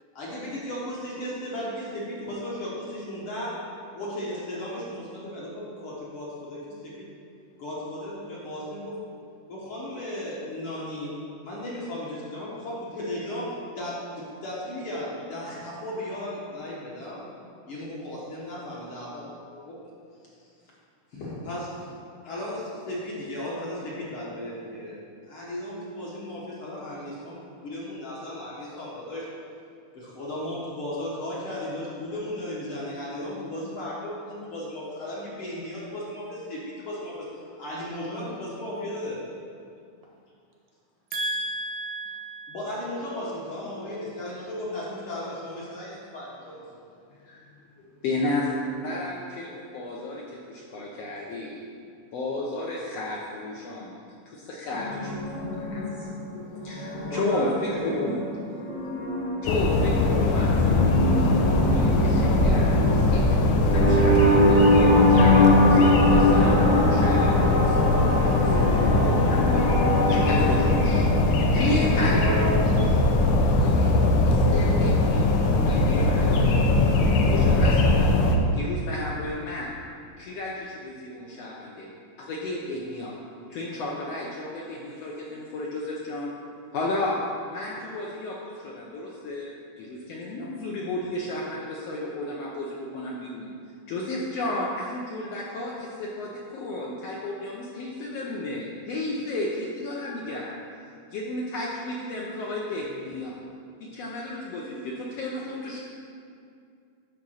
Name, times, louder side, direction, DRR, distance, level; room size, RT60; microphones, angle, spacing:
voice 1, 0.2-3.6 3.9-7.1 7.6-9.0 9.5-11.2 11.4-17.3 17.7-19.8 21.1-21.9 22.2-25.0 25.3-29.3 29.9-37.3 37.6-39.2 42.5-46.8 57.1-58.3, left 1 dB, 55° left, -6 dB, 1.7 m, -35 dB
voice 2, 41.1-42.5, right 2 dB, 75° right, -1 dB, 2.6 m, -32 dB
voice 3, 47.8-48.6 48.8-51.6 52.1-53.9 54.3-55.2 55.6-56.1 56.3-57.5 57.8-58.2 58.5-58.6 59.4-63.2 63.5-71.1 71.5-73.0 73.5-75.3 75.6-76.5 77.2-78.1 78.5-79.7 80.2-81.9 82.2-83.1 83.5-86.3 86.7-87.2 87.5-89.5 89.8-93.5 93.9-100.5 101.1-103.4 103.9-105.8, left 2 dB, 70° left, -3 dB, 1.5 m, -33 dB
sound 1, 54.7-72.5, left 1 dB, 40° left, 1.3 m, -24 dB
sound 2, 59.4-78.4, left 2 dB, 90° left, 1.3 m, -21 dB
10.0 x 3.6 x 6.4 m, 2.4 s
omnidirectional pair, 3.6 m